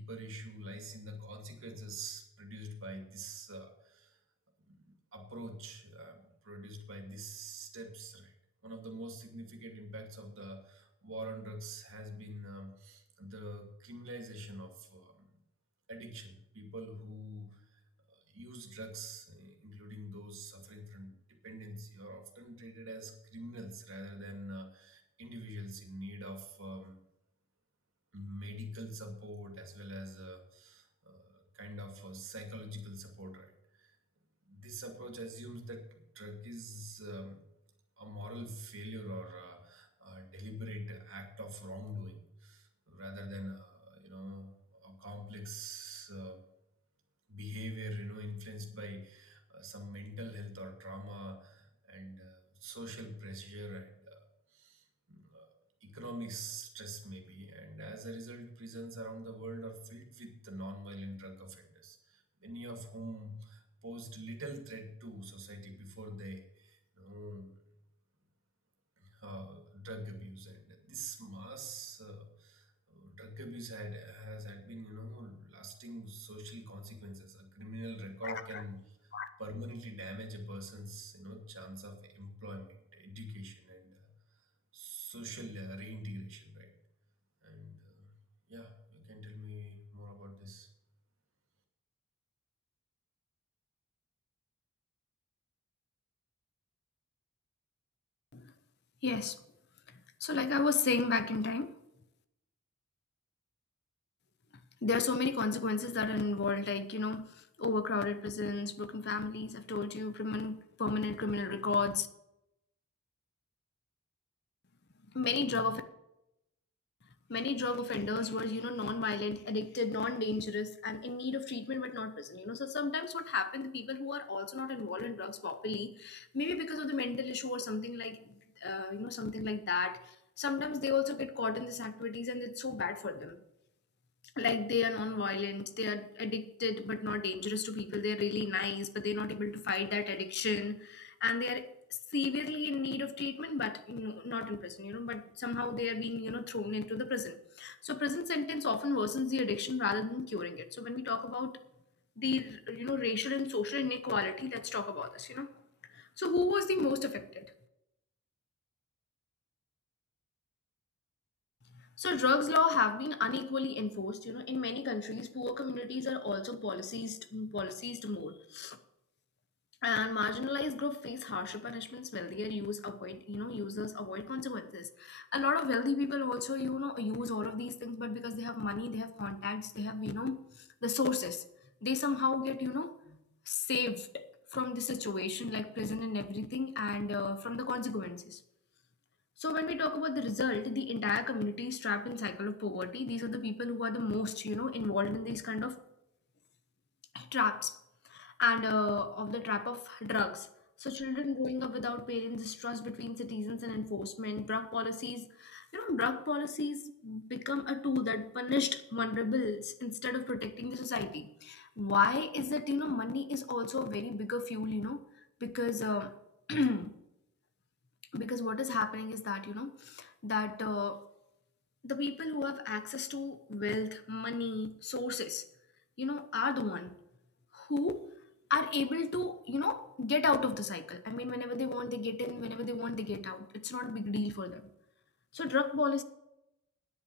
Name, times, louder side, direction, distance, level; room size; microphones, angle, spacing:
voice 1, 0.0-4.2 4.7-8.3 8.6-15.4 15.9-17.6 18.1-27.0 28.1-33.9 34.5-37.4 38.0-46.4 47.3-54.2 54.5-55.5 55.8-67.5 69.0-79.1 79.4-84.1 84.7-86.7 87.4-88.1 88.5-90.7, right 1 dB, 60° right, 2.5 m, -45 dB
voice 2, 78.2-78.6 79.1-79.3 98.3-98.5 99.0-99.4 100.2-101.7 104.8-112.1 115.1-115.8 117.3-133.4 134.4-141.7 142.1-151.5 152.2-155.5 155.9-157.5 162.0-168.8 169.8-181.4 181.8-183.2 183.5-188.4 189.4-195.8 197.1-197.8 198.1-200.5 200.8-215.0 215.4-216.1 216.5-216.9 218.1-221.0 221.8-225.4 226.0-226.9 227.5-228.0 228.5-234.7 235.3-236.0, left 4 dB, 50° left, 0.8 m, -33 dB
9.9 x 8.7 x 7.1 m
head